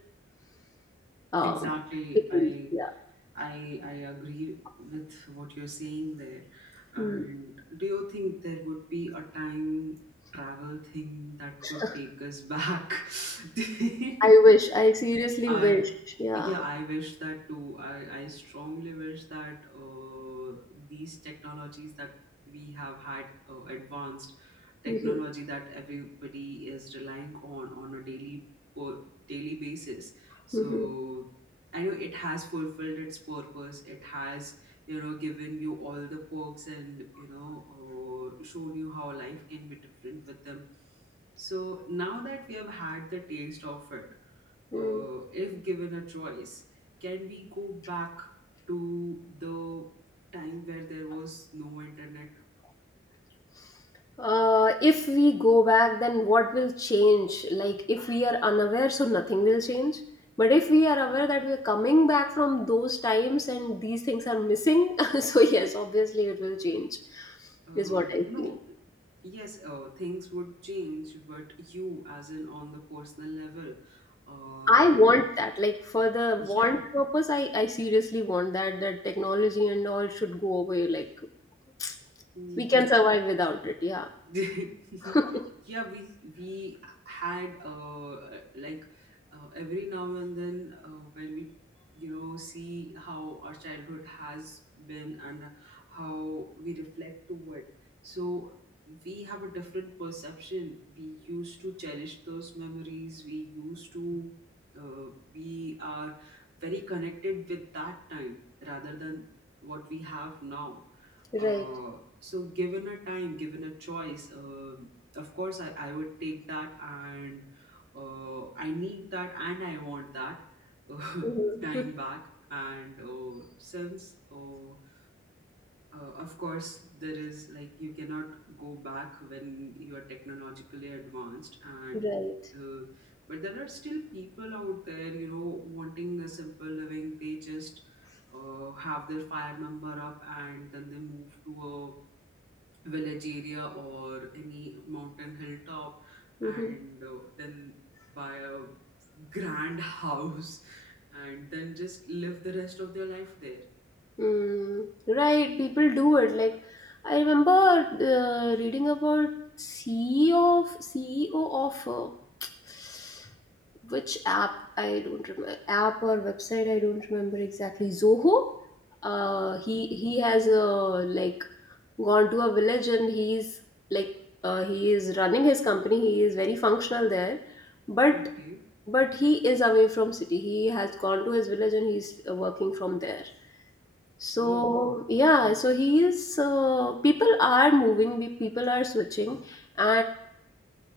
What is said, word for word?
Um, Exactly. Because, I yeah. I I agree with what you're saying there. Hmm. And do you think there would be a time travel thing that could take us back? I wish. I seriously I wish. Yeah. Yeah, I wish that too. I I strongly wish that uh, these technologies that we have had uh, advanced Mhm. technology that everybody is relying on on a daily po- daily basis. Mhm. So I know it has fulfilled its purpose. It has, you know, given you all the perks and, you know, uh, shown you how life can be different with them. So now that we have had the taste of it, Mm. uh, if given a choice, can we go back to the time where there was no internet? Uh, if we go back, then what will change? Like, if we are unaware, so nothing will change. But if we are aware that we're coming back from those times and these things are missing, so yes, obviously it will change, is what Uh, I feel. no, yes, uh, things would change, but you, as in on the personal level, I uh, want that. Like, for the want yeah, purpose, I, I seriously want that, that technology and all should go away. Like, we can yeah. survive without it. Yeah. Yeah, we we had uh like uh, every now and then uh, when we, you know, see how our childhood has been and how we reflect to it, so we have a different perception. We used to cherish those memories. We used to uh, we are very connected with that time rather than what we have now. Right. Uh, so given a time, given a choice, uh, of course I, I would take that, and uh, I need that and I want that uh, Mhm. time back. And uh, since uh, uh, of course there is, like, you cannot go back when you are technologically advanced, and Right. uh, but there are still people out there, you know, wanting a simple living. They just uh, have their fire number up and then they move to a village area or any mountain hilltop, Mhm. and uh, then buy a grand house and then just live the rest of their life there. Mm, right, people do it. Like, I remember uh, reading about C E O of C E O of uh, which app, I don't remember, app or website, I don't remember exactly. Zoho. Uh, he he has uh, like gone to a village and he's like uh, he is running his company. He is very functional there, but Okay. but he is away from city. He has gone to his village and he's uh, working from there. Oh. So yeah, so he is. Uh, people are moving. we- People are switching, and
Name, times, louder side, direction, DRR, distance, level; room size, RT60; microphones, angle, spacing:
voice 1, 1.4-2.7 3.3-10.0 10.3-14.3 15.5-15.9 16.3-22.1 22.5-28.4 28.8-29.0 29.3-31.3 31.7-39.8 40.0-40.6 41.4-44.0 44.7-46.6 47.0-48.3 48.7-49.9 50.3-52.3 67.7-68.6 69.2-75.3 76.4-76.8 82.3-82.9 84.2-85.2 85.7-86.8 87.1-91.5 92.0-97.7 98.0-98.6 98.9-104.3 104.7-109.3 109.6-110.8 111.1-120.4 120.9-121.3 121.6-122.2 122.5-124.8 125.9-132.1 132.5-137.7 138.3-141.9 142.8-147.8 148.1-148.7 149.1-153.6 178.1-178.6 184.4-184.7, right 1 dB, 55° right, -1 dB, 2.4 m, -38 dB
voice 2, 2.3-2.9 7.0-7.3 11.6-12.0 14.2-15.8 16.2-16.5 24.9-25.2 30.5-30.9 44.7-45.1 54.2-60.0 60.4-67.3 67.7-68.5 74.7-81.1 81.8-81.9 82.6-84.1 85.1-85.3 111.3-111.7 121.2-121.8 131.9-132.3 146.4-146.7 154.2-162.1 162.4-163.3 163.8-168.5 169.0-171.3 172.0-173.5 173.9-174.1 174.4-177.4 177.9-178.2 178.9-183.3 184.2-190.0, left 2 dB, 20° left, 4 dB, 0.7 m, -25 dB
19.0 x 7.4 x 3.5 m, 0.73 s
head